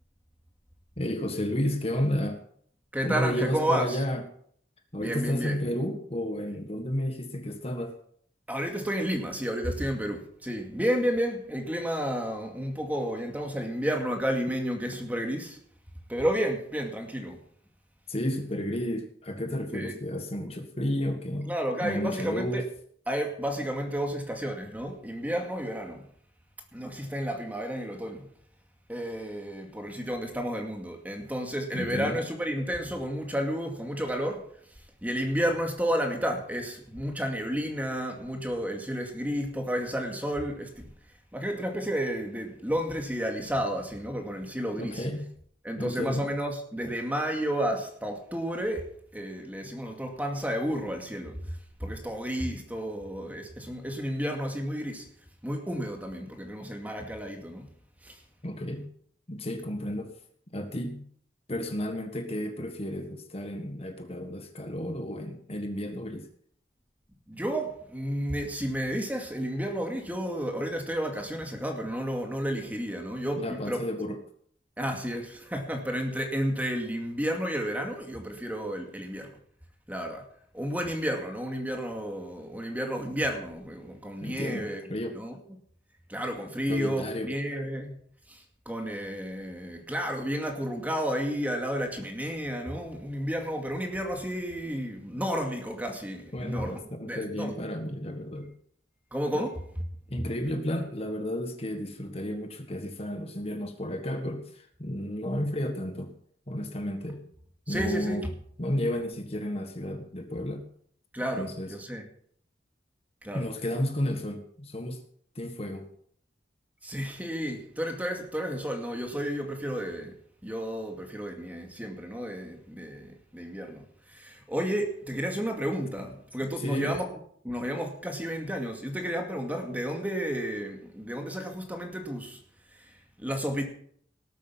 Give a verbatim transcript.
Hey, José Luis, ¿qué onda? ¿Qué ¿Cómo tal, la Ángel? llevas ¿Cómo por vas? allá? ¿Ahorita Bien, bien, estás en bien. Perú o en dónde me dijiste que estabas? Ahorita estoy en Lima, sí, ahorita estoy en Perú. Sí, bien, bien, bien. El clima un poco, ya entramos al invierno acá limeño, que es súper gris. Pero bien, bien, tranquilo. Sí, súper gris. ¿A qué te refieres? Sí. ¿Que hace mucho frío? ¿Que Claro, acá no hay hay mucha luz? básicamente, hay básicamente dos estaciones, ¿no? Invierno y verano. No existen la primavera ni el otoño. Eh, por el sitio donde estamos del mundo. Entonces, el verano es Entiendo. súper intenso, con mucha luz, con mucho calor. Y el invierno es toda la mitad. Es mucha neblina, mucho, el cielo es gris, pocas veces sale el sol. Es ti- imagínate una especie de, de Londres idealizado, así, ¿no? Pero con el cielo Ok, gris. Entonces, más o entiendo. menos desde mayo hasta octubre, eh, le decimos nosotros panza de burro al cielo. Porque es todo gris, todo, es, es un, es un invierno así muy gris. Muy húmedo también, porque tenemos el mar acá al ladito, ¿no? Ok, sí, comprendo. ¿A ti personalmente qué prefieres? ¿Estar en la época donde hace calor o en el invierno gris? Yo, mm, si me dices el invierno gris, yo ahorita estoy de vacaciones acá, pero no lo, no lo elegiría, ¿no? Yo, La panza de pero, burro. ah, sí es. Pero entre, entre el invierno y el verano, yo prefiero el, el invierno, la verdad. Un buen invierno, ¿no? Un invierno, un invierno, invierno, con con Entiendo. nieve, Frío. ¿no? Claro, con frío, con Solitario. nieve, con, eh, claro, bien acurrucado ahí al lado de la chimenea, ¿no? Un invierno, pero un invierno así nórdico casi, Bueno, nor, bastante del bien para norte. mí, la verdad. ¿Cómo, cómo? Increíble plan, la verdad es que disfrutaría mucho que así fueran los inviernos por acá, pero no enfría tanto, honestamente. Sí, sí, sí, No, no nieva ni siquiera en la ciudad de Puebla, claro, yo entonces sé, nos claro. quedamos con el sol, somos Team Fuego. Sí, tú eres, tú eres, tú eres de sol, ¿no? Yo soy, yo prefiero de, yo prefiero de nieve, siempre, ¿no? De, de, de invierno. Oye, te quería hacer una pregunta, porque tú- Sí, nos dime. llevamos, nos llevamos casi veinte años. Yo te quería preguntar, ¿de dónde, de dónde sacas justamente tus, las opiniones?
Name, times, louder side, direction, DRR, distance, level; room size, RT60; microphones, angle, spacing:
voice 1, 1.0-2.4 3.0-4.2 4.9-7.9 18.1-21.5 21.8-22.6 31.7-32.2 44.8-45.3 45.8-46.3 58.4-58.9 59.3-60.1 60.5-61.1 61.5-66.3 73.4-74.2 84.2-85.1 86.7-87.3 96.3-98.5 99.3-99.5 100.1-106.1 106.5-107.2 107.7-108.3 108.6-110.6 111.4-111.7 113.3-115.0 115.3-115.9 126.6-126.9, left 1 dB, 35° left, 6 dB, 1.5 m, -32 dB
voice 2, 2.9-4.0 5.0-5.6 8.5-15.6 16.1-17.4 19.7-20.0 21.5-22.6 23.1-26.1 26.7-28.3 28.9-40.9 41.3-45.1 45.6-48.9 49.1-55.1 55.4-57.7 58.0-58.2 67.3-73.8 74.8-79.4 79.9-80.3 80.5-84.8 85.1-85.4 86.1-88.0 88.3-97.5 99.1-99.8 107.7-108.3 111.1-112.0 113.2-113.5 116.8-120.2 120.4-127.1 127.4-132.4 132.7-133.6, equal, 10° right, 3 dB, 2.3 m, -32 dB
19.0 x 8.4 x 5.8 m, 0.62 s
head